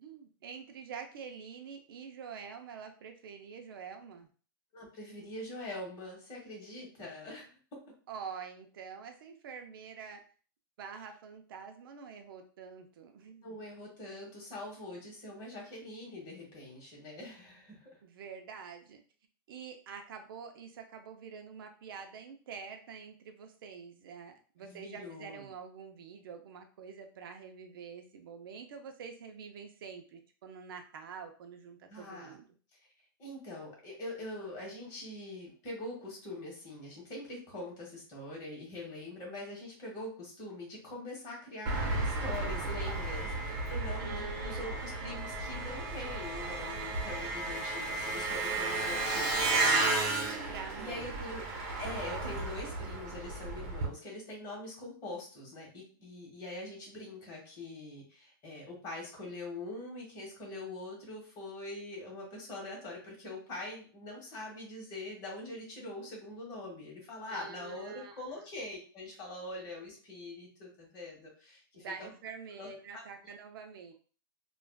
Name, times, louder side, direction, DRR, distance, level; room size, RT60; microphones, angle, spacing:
voice 1, 0.0-4.3 8.1-10.2 10.8-13.5 18.0-19.0 19.5-32.4 44.0-44.9 50.5-51.2 67.3-68.4 71.7-73.9, right 6 dB, 70° right, 6 dB, 0.6 m, -46 dB
voice 2, 4.7-7.4 13.4-17.9 24.6-25.5 31.9-32.4 33.2-49.5 50.2-51.5 51.8-72.1 72.6-72.7 72.9-73.0, left 2 dB, 30° left, -1 dB, 1.4 m, -43 dB
Engine, 41.6-53.9, right 3 dB, 40° right, 1.0 m, -33 dB
3.4 x 2.4 x 2.3 m, 0.40 s
hypercardioid pair, 145°, 12 cm